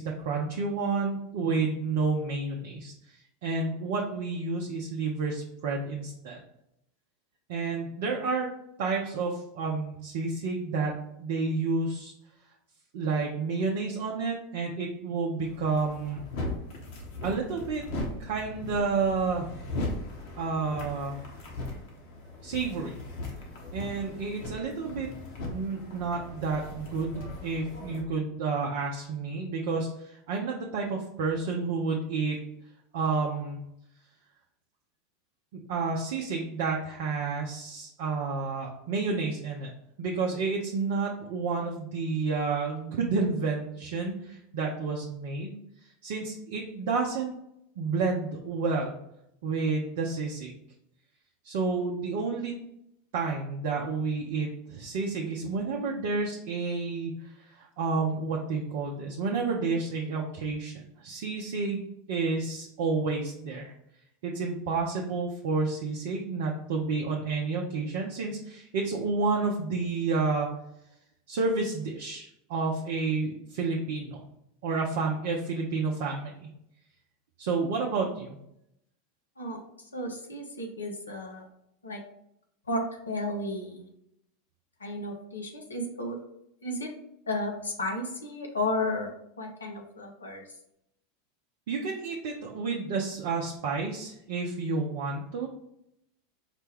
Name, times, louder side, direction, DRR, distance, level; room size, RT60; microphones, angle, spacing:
voice 1, 0.0-2.9 3.4-6.4 7.5-8.5 8.8-10.9 11.2-12.1 12.9-16.2 17.2-17.8 18.2-19.5 20.4-21.2 22.4-23.0 23.7-25.1 25.5-32.4 32.9-33.6 35.5-39.7 40.0-45.6 46.0-47.3 47.8-49.0 49.4-50.5 51.4-52.5 53.1-61.8 62.1-63.7 64.2-70.5 71.3-74.2 74.6-76.5 77.4-78.4 91.7-95.5, right 4 dB, 60° right, -1 dB, 0.6 m, -30 dB
sound 1, 15.4-28.0, left 2 dB, 65° left, 1.1 m, -39 dB
voice 2, 79.9-81.4 81.8-82.0 82.7-83.9 84.8-86.2 86.6-86.9 87.3-89.1 89.4-90.4, left 1 dB, 85° left, 2 dB, 0.7 m, -33 dB
4.9 x 2.2 x 3.3 m, 0.78 s
hypercardioid pair, 85°, 0 cm